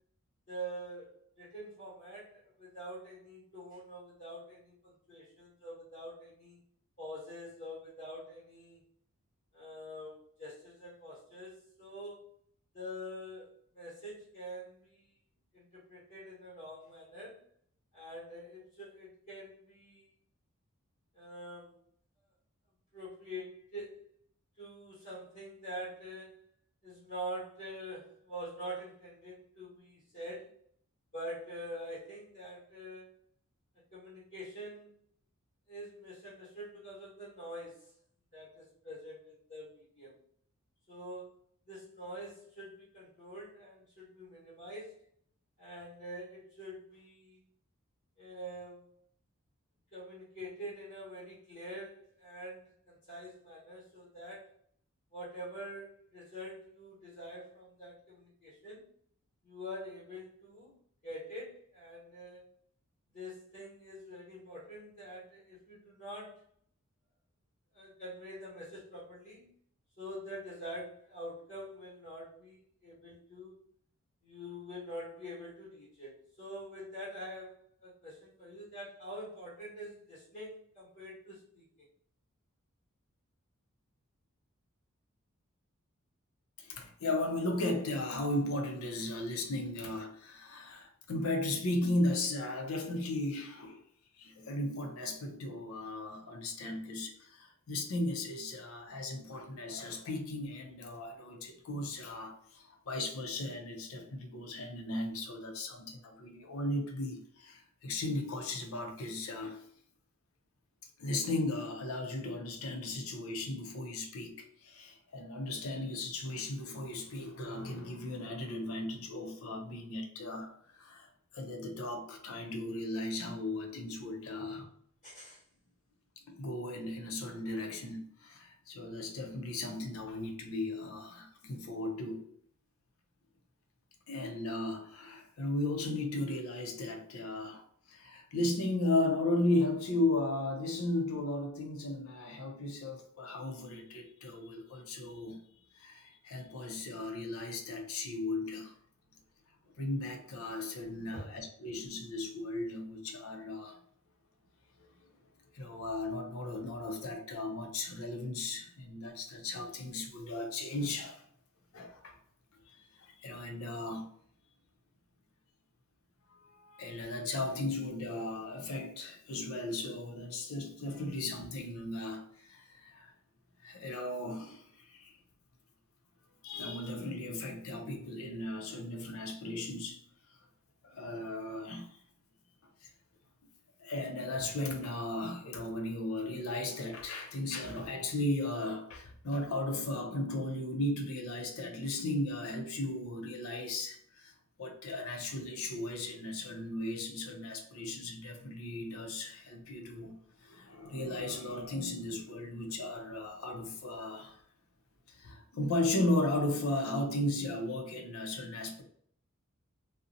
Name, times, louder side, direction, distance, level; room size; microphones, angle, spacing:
voice 1, 0.5-6.6 7.0-8.8 9.5-12.2 12.7-15.1 15.5-17.4 17.9-20.1 21.1-21.8 22.9-24.1 24.6-26.4 26.8-30.5 31.1-33.1 33.9-34.9 35.7-37.9 38.3-40.2 40.9-41.4 41.7-45.0 45.6-47.4 48.2-48.9 49.9-54.5 55.1-58.9 59.4-60.8 61.0-62.4 63.1-66.4 67.7-69.5 70.0-73.5 74.2-81.9 124.4-124.7 125.0-125.4 151.1-151.4, equal, 40° left, 1.2 m, -45 dB
voice 2, 86.6-93.8 94.2-109.6 111.0-121.1 121.3-124.7 126.3-132.3 134.1-145.4 145.8-148.7 149.8-153.8 155.5-161.2 161.7-162.2 162.7-164.1 166.3-173.1 173.6-175.1 176.4-180.0 180.8-182.0 182.8-182.9 183.8-194.3 194.6-200.1 200.4-204.4 205.1-208.8, left 2 dB, 75° left, 0.5 m, -36 dB
2.5 x 2.0 x 2.5 m
head